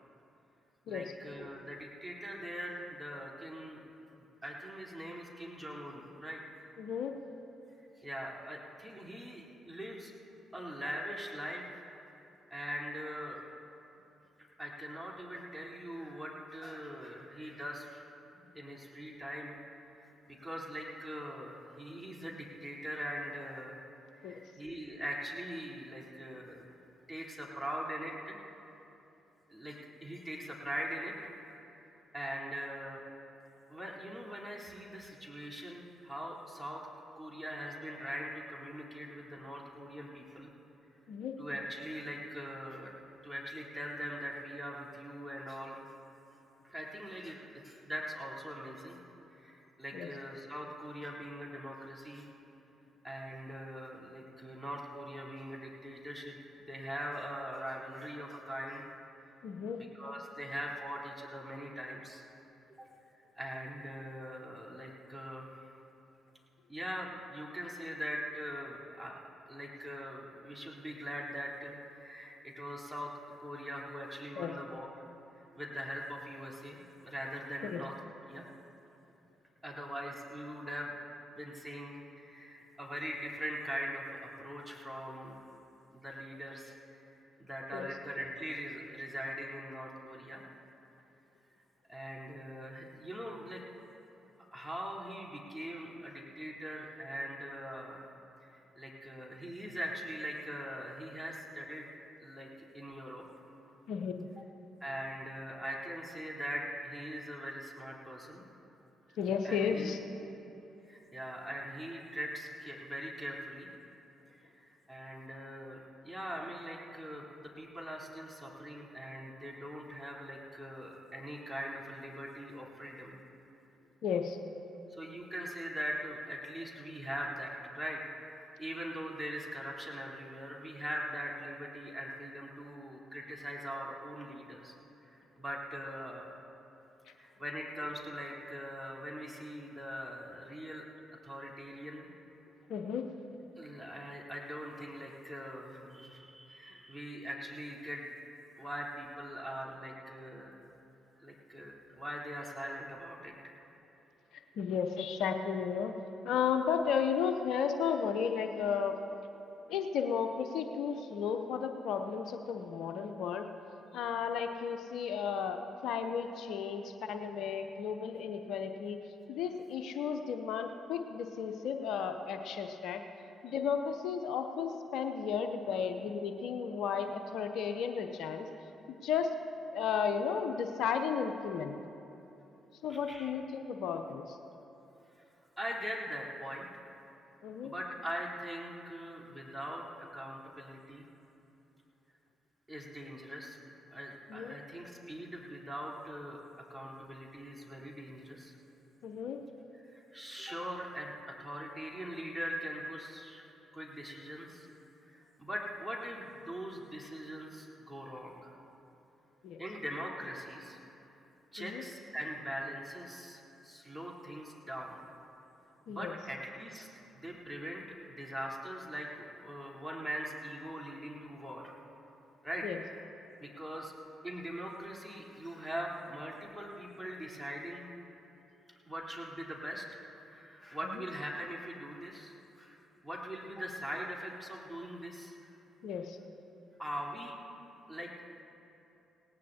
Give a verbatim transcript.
Yes. Like uh, the dictator there, the King, I think his name is Kim Jong Un, right? Mm-hmm. Yeah, I think he lives a lavish life, and uh, I cannot even tell you what uh, he does in his free time, because like uh, he is a dictator, and uh, Yes. he actually like uh, takes a proud in it, like he takes a pride in it. And uh, when you know when I see the situation, how South Korea has been trying to communicate with the North Korean people to Mm-hmm. actually like uh, to actually tell them that we are with you and all. I think like it, it's that's also amazing. Like Yes. uh, South Korea being a democracy, and uh, like uh, North Korea being a dictatorship, they have a rivalry of a kind, Mm-hmm. because they have fought each other many times. And uh, like uh, yeah, you can say that uh, uh, like uh, we should be glad that uh, it was South Korea who actually won the war Yes. with the help of U S A rather than North Yes. Korea. Otherwise, we would have been seeing a very different kind of approach from the leaders that are Yes. currently res- residing in North Korea. And uh, you know, like how he became a dictator, and uh, like uh, he is actually like uh, he has studied like in Europe, Mm-hmm. and uh, I can say that he is a very smart person, Yes, he and he is. yeah, and he treads ca- very carefully. And uh, yeah, I mean like uh, the people are still suffering, and they don't have like uh, any kind of a liberty or freedom. Yes. So you can say that uh, at least we have that, right? Even though there is corruption everywhere, we have that liberty and freedom to criticize our own leaders. But uh, when it comes to like uh, when we see the real authoritarian, Mm-hmm. l- I, I don't think like uh, we actually get why people are like uh, like uh, why they are silent about it. Yes, exactly, you know. Uh, but uh, you know, here's my worry, like, uh, is democracy too slow for the problems of the modern world? Uh, like you see, uh, climate change, pandemic, global inequality, these issues demand quick, decisive uh, actions, right? Democracies often spend years deba- debating while authoritarian regimes just, uh, you know, decide and implement. So, what do you think about this? I get that point, Mm-hmm. but I think uh, without accountability is dangerous. I, I I think speed without uh, accountability is very dangerous. Mm-hmm. Sure, an authoritarian leader can push quick decisions, but what if those decisions go wrong? In Yes. democracies, Mm-hmm. checks and balances slow things down, but Yes. at least they prevent disasters like uh, one man's ego leading to war, right? Yes. Because in democracy, you have multiple people deciding what should be the best, what will Mm-hmm. happen if we do this, what will be the side effects of doing this. Yes. Are we like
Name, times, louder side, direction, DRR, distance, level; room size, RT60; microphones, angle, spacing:
voice 1, 0.9-3.8 4.4-6.4 8.0-10.1 10.5-11.7 12.5-13.4 14.4-18.0 18.5-19.6 20.0-23.8 24.2-26.8 27.1-28.4 29.5-31.3 32.1-33.0 33.7-36.8 37.2-40.5 41.4-42.9 43.2-45.8 46.6-49.0 49.3-52.3 53.0-58.8 59.9-62.3 62.8-62.9 63.4-65.7 66.7-69.2 69.5-74.9 75.3-77.9 78.3-78.5 79.6-80.9 81.3-85.5 85.9-87.0 87.4-90.4 91.9-93.6 94.5-98.1 98.4-101.9 102.2-102.5 102.7-103.2 104.4-104.5 104.8-108.4 109.1-109.9 110.8-113.7 114.3-123.2 124.9-128.0 128.6-134.7 135.0-136.3 137.1-140.8 141.2-142.1 143.6-148.1 148.6-150.6 151.2-153.5 176.9-177.1 182.9-183.3 185.2-185.3 185.6-186.9 187.6-191.1 192.7-193.6 193.9-196.4 196.7-198.6 199.8-203.4 203.7-204.7 205.0-208.5 209.6-210.8 211.1-211.2 211.5-215.0 215.9-216.9 217.1-217.8 218.1-221.8 222.4-223.0 223.4-223.9 224.2-227.9 228.8-235.5 236.8-237.4 237.9-238.1, equal, 10° right, -3 dB, 3.7 m, -42 dB
voice 2, 6.8-7.1 24.2-24.4 41.1-41.4 49.9-50.1 59.4-59.8 74.4-74.5 77.6-77.8 87.7-87.9 103.9-104.3 109.2-110.0 124.0-124.4 142.7-143.1 154.6-155.9 156.2-158.9 159.7-163.5 163.9-169.0 169.3-173.0 173.4-178.5 179.0-179.3 179.7-181.7 182.8-184.2 187.4-187.7 194.3-194.5 199.0-199.4 209.4-209.6 211.6-211.8 215.9-216.1 222.6-222.8 235.8-236.2, left 7 dB, 70° left, 7 dB, 0.7 m, -34 dB
19.0 x 18.0 x 2.8 m, 3.0 s
hypercardioid pair, 45°, 0 cm